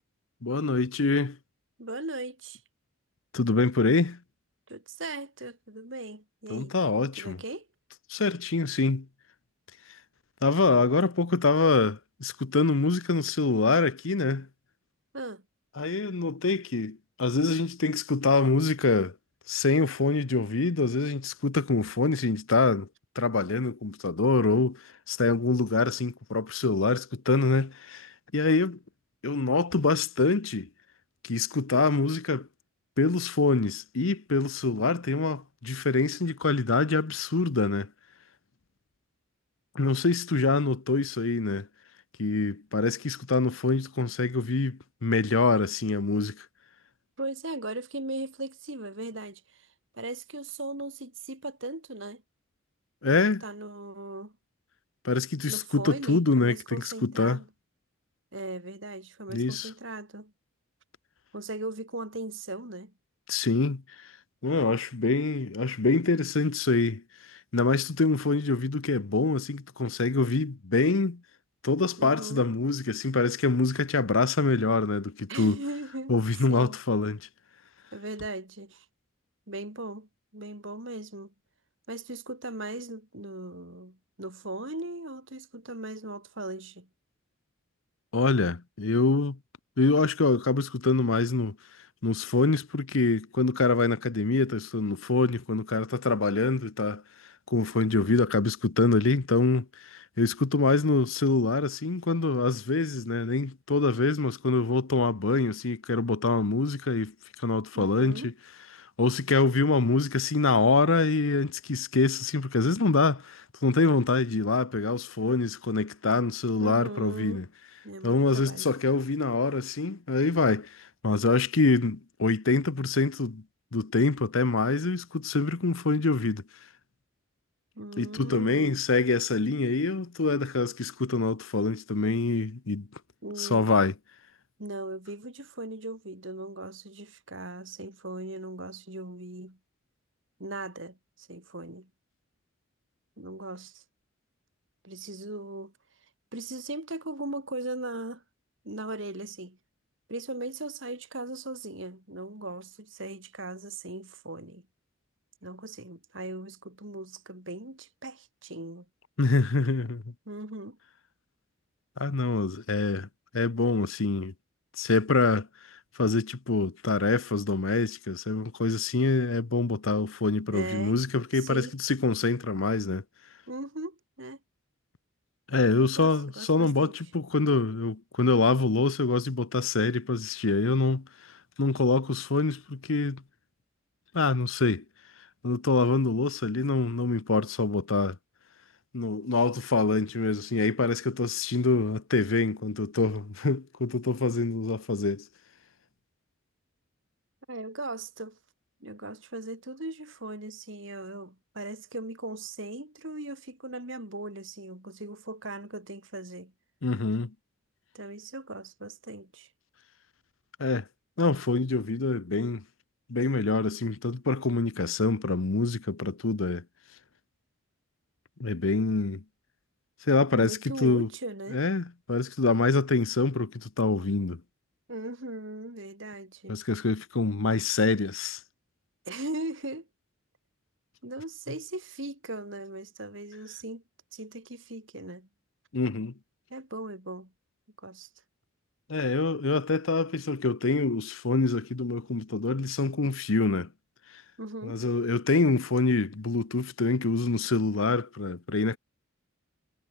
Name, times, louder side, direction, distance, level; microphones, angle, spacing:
voice 1, 0.4-1.4 3.3-4.2 6.5-7.4 8.1-9.1 10.4-14.5 15.8-19.1 19.5-22.9 23.2-28.8 29.2-30.7 31.2-32.5 33.0-37.9 39.7-41.7 42.2-46.4 53.0-53.4 55.0-57.4 59.3-59.7 63.3-63.8 64.4-67.0 67.5-71.2 71.6-75.6 76.1-77.3 88.1-89.4 89.8-91.6 92.0-97.0 97.5-99.7 99.9-107.1 107.4-108.3 109.0-117.4 118.0-120.7 121.0-123.4 123.7-126.4 128.0-132.9 133.4-133.9 159.2-160.0 162.0-163.1 163.3-164.3 164.8-165.5 166.0-173.0 175.5-181.0 181.6-183.2 184.1-184.8 185.4-188.2 188.9-195.2 206.8-207.3 210.6-210.8 211.2-212.6 213.1-216.6 218.4-219.2 220.1-221.1 221.5-224.4 226.5-228.4 235.7-236.1 238.9-243.7 244.6-248.8, left 3 dB, 80° left, 0.9 m, -25 dB
voice 2, 1.8-2.6 4.7-6.8 7.2-7.7 15.1-15.4 47.2-49.7 49.9-52.2 53.0-54.3 55.5-57.5 58.3-60.3 61.3-62.9 72.0-72.5 75.3-76.1 76.5-76.8 77.9-78.8 79.5-81.3 81.9-86.9 107.7-108.3 116.6-117.4 117.8-118.7 127.8-128.8 133.2-133.7 134.6-139.6 140.4-141.9 143.2-143.8 144.8-145.7 146.3-148.2 148.6-149.6 150.1-154.6 155.4-158.8 160.3-160.8 170.5-171.0 171.3-171.7 173.5-174.4 175.8-176.9 197.5-198.4 198.8-206.5 207.9-209.5 220.4-221.6 224.9-226.6 229.1-229.9 231.0-233.8 234.1-235.3 236.5-237.3 237.8-238.1 244.4-244.8, right 2 dB, 70° right, 6.5 m, -38 dB
head